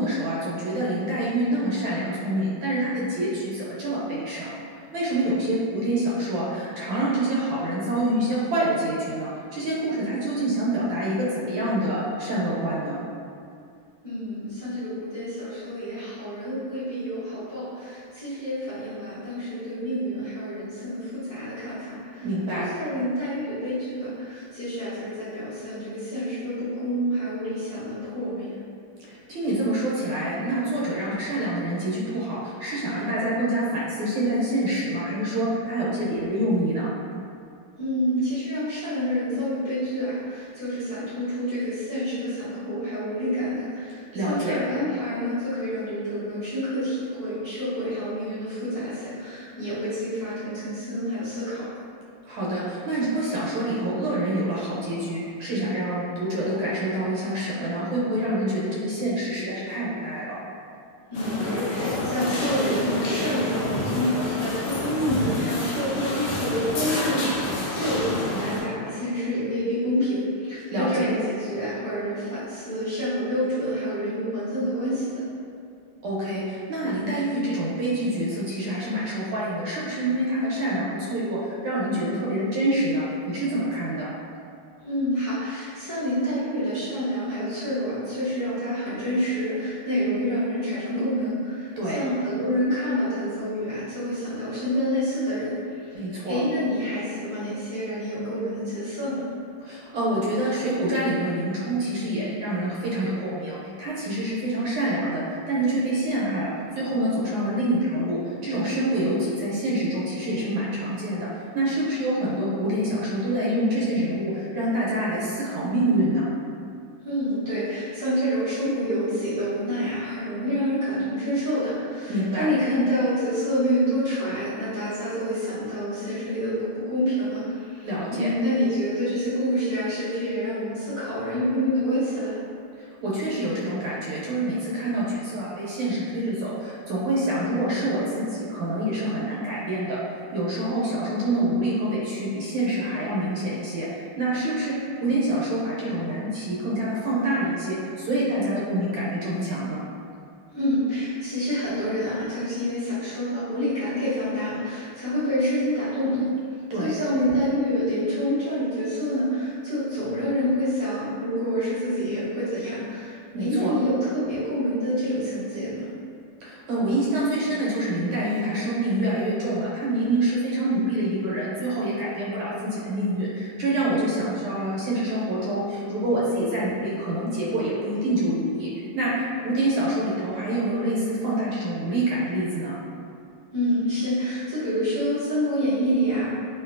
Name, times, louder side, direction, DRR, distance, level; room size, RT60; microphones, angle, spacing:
voice 1, 0.0-4.6 4.9-13.0 22.2-22.7 29.0-36.9 44.1-44.6 52.2-60.4 70.7-71.1 76.0-84.1 91.8-92.0 95.9-96.4 99.6-116.3 122.1-122.5 127.8-128.3 132.8-149.8 156.7-157.0 163.3-163.7 166.4-182.8, right 1 dB, 75° right, -7 dB, 1.6 m, -26 dB
voice 2, 14.0-22.2 22.7-28.5 37.8-51.7 61.1-75.2 84.8-95.5 96.3-99.3 117.0-132.4 150.5-156.2 156.8-163.1 163.4-165.9 183.5-186.3, equal, 50° left, -17 dB, 0.4 m, -27 dB
sound 1, 61.1-68.6, left 1 dB, 80° left, 0.8 m, -29 dB
3.1 x 2.8 x 2.5 m, 2.4 s
omnidirectional pair, 2.4 m